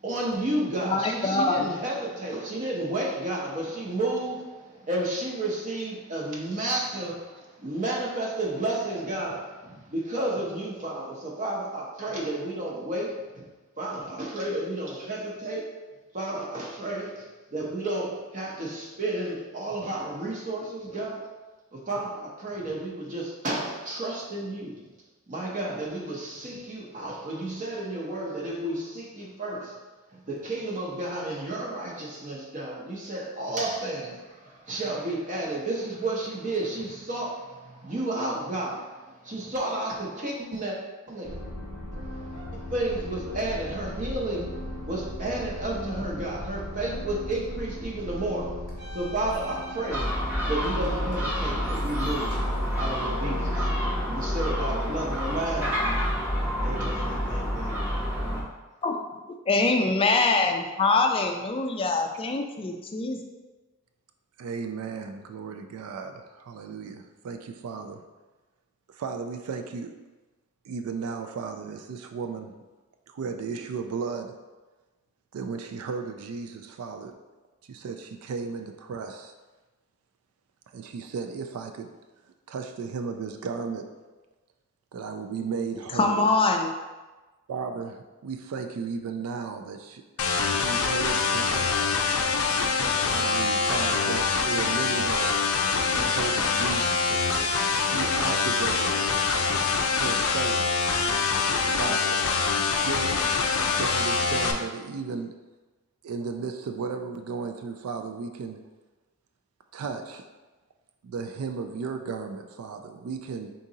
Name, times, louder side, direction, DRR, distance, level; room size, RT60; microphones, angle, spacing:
voice 1, 0.0-13.5 13.8-15.8 16.1-21.3 21.7-24.8 25.3-29.8 30.1-40.7 41.1-41.4 41.9-42.2 42.5-44.5 44.8-52.3 52.7-55.7 56.6-57.9, right 1 dB, 40° right, -2 dB, 0.7 m, -32 dB
voice 2, 0.9-1.7 58.8-59.0 59.5-63.2 85.9-86.7, left 3 dB, 25° left, 4 dB, 0.4 m, -24 dB
sound 1, 41.2-54.0, left 1 dB, 60° right, 1.2 m, -38 dB
Gull seagull, 49.9-58.4, equal, 10° right, 0.8 m, -28 dB
voice 3, 64.4-68.0 68.9-70.0 70.6-72.5 73.1-74.4 75.3-77.2 77.7-79.3 80.7-81.9 82.5-83.9 84.9-86.3 87.5-90.0 90.5-91.8 93.0-95.4 95.9-97.3 97.8-99.0 99.8-100.7 101.7-102.2 102.7-103.3 103.7-105.4 106.0-108.6 109.7-110.2 111.0-113.5, right 5 dB, 90° right, 6 dB, 0.3 m, -35 dB
sound 2, 90.2-104.5, left 4 dB, 85° left, 0.5 m, -25 dB
3.9 x 3.8 x 2.7 m, 1.2 s
head